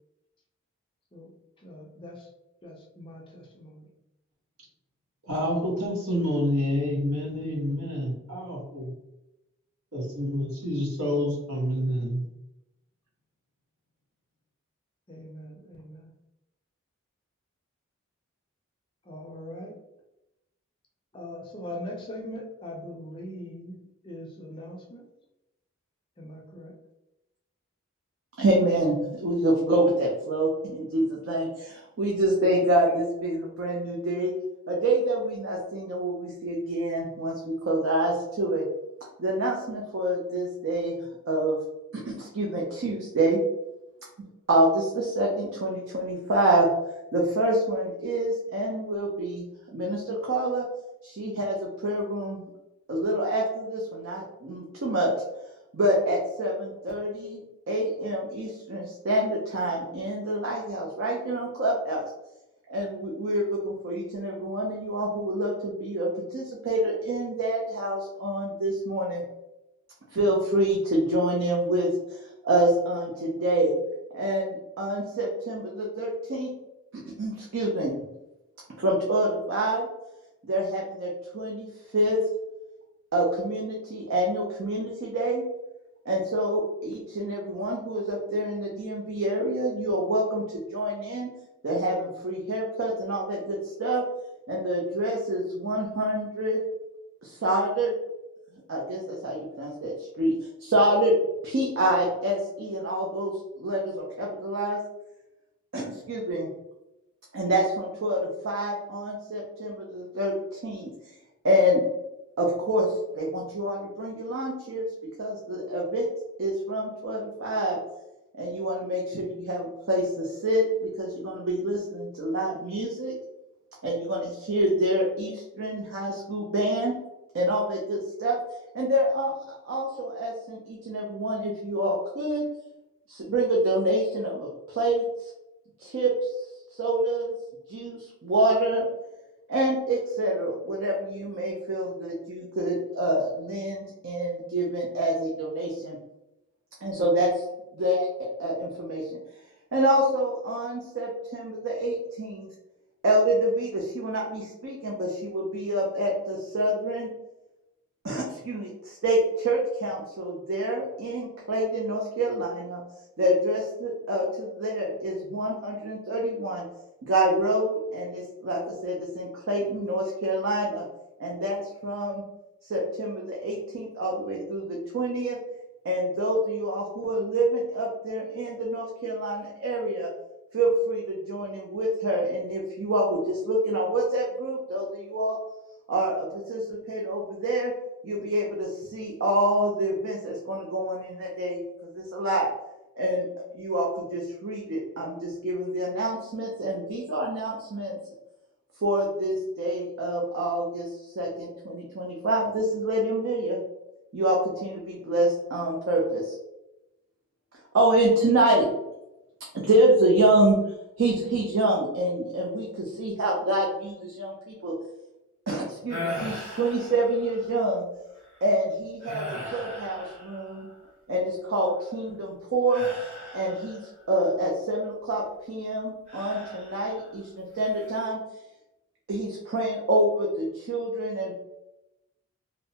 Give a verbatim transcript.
So uh, that's that's my testimony. Powerful testimony. Amen. Amen. Powerful testimony. See the souls coming in. Amen. Amen. All right. Uh, so our next segment, I believe, is announcements. Am I correct? Amen. We just go with that flow in Jesus' name. We just thank God this being a brand new day, a day that we've not seen and will we see again once we close our eyes to it. The announcement for this day of, excuse me, Tuesday, August the second, twenty twenty-five. The first one is and will be Minister Carla. She has a prayer room a little after this one, not mm, too much, but at seven thirty a.m. Eastern Standard Time in the Lighthouse, right here on Clubhouse. And we- we're looking for each and every one of you all who would love to be a participator in that house on this morning. Feel free to join in with us on today. And on September the thirteenth, excuse me, from twelve to five, they're having their twenty-fifth uh, community annual community day. And so each and every one who is up there in the D M V area, you are welcome to join in. They're having free haircuts and all that good stuff. And the address is one hundred Soldered, I guess that's how you pronounce that street. Soldered, P I S E, and all those letters are capitalized. Excuse me. And that's from twelve to five on September the thirteenth. And of course, they want you all to bring your lawn chairs because the event is from twelve to five. And you want to make sure you have a place to sit because you're going to be listening to live music and you're going to hear their Eastern High School band and all that good stuff. And they're al- also asking each and every one if you all could s- bring a donation of a plates, chips, sodas, juice, water, and et cetera. Whatever you may feel that you could uh, lend in giving as a donation. And so that's that uh, information. And also on September the eighteenth, Elder DeVita, she will not be speaking, but she will be up at the Southern excuse me, State Church Council there in Clayton, North Carolina. The address to, uh, to there is one thirty-one Guy Road, and it's, like I said, it's in Clayton, North Carolina, and that's from September the eighteenth all the way through the twentieth. And those of you all who are living up there in the North Carolina area, feel free to join in with her. And if you all would just look in our WhatsApp group, those of you all are a participator over there, you'll be able to see all the events that's going to go on in that day because it's a lot. And you all could just read it. I'm just giving the announcements, and these are announcements for this day of August second, twenty twenty-five. This is Lady Amelia. You all continue to be blessed on purpose. Oh, and tonight, there's a young, he's he's young, and, and we could see how God uses young people. Excuse me, he's twenty-seven years young, and he has a clubhouse room, and it's called Kingdom Poor, and he's uh, at seven o'clock p.m. on tonight, Eastern Standard Time. He's praying over the children and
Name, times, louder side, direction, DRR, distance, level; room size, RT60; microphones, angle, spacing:
voice 1, 1.1-2.3 2.6-3.9 15.1-16.1 19.0-19.8 21.1-25.1 26.2-26.7, left 1 dB, 25° left, -1 dB, 0.4 m, -41 dB
voice 2, 5.2-8.9 9.9-12.3, equal, 85° right, -3 dB, 1.0 m, -28 dB
voice 3, 28.4-34.3 34.7-38.6 39.2-40.9 41.3-41.6 41.9-43.4 44.5-46.7 47.1-49.4 49.7-50.7 51.0-52.4 52.9-55.1 55.7-57.4 57.7-62.0 62.7-66.1 66.3-69.2 70.1-73.8 74.1-76.5 76.9-77.9 78.8-79.9 80.4-81.7 81.9-82.2 83.1-85.4 86.1-91.3 91.6-94.0 94.5-96.6 97.2-97.9 98.7-100.3 100.6-101.1 101.4-104.8 105.7-106.5 107.3-110.3 110.6-110.9 111.4-111.8 112.4-114.9 115.2-116.1 116.4-117.8 118.3-123.1 123.8-126.9 127.3-128.4 128.7-132.4 133.1-135.0 135.8-136.3 136.8-137.3 137.7-138.9 139.5-146.0 146.8-147.4 147.7-149.1 149.7-152.5 153.0-157.1 158.0-162.8 163.2-166.6 167.0-170.9 171.2-172.2 172.7-175.4 175.8-180.1 180.5-185.4 185.9-187.7 188.0-191.6 191.9-192.5 193.0-193.3 193.5-198.0 198.8-200.9 201.2-203.6 204.1-206.4 207.7-208.7 209.5-210.6 211.0-214.7 215.5-217.8 218.4-219.3 219.5-220.7 221.1-222.9 223.3-223.8 224.1-228.2 229.1-231.3, right 1 dB, 60° right, -2 dB, 0.5 m, -27 dB
sound 1, 215.9-217.6 218.2-218.4 219.0-220.9 222.7-224.0 226.1-227.2 227.6-228.1, left 1 dB, 30° right, 1.0 m, -38 dB
2.6 x 2.0 x 2.7 m, 0.91 s
head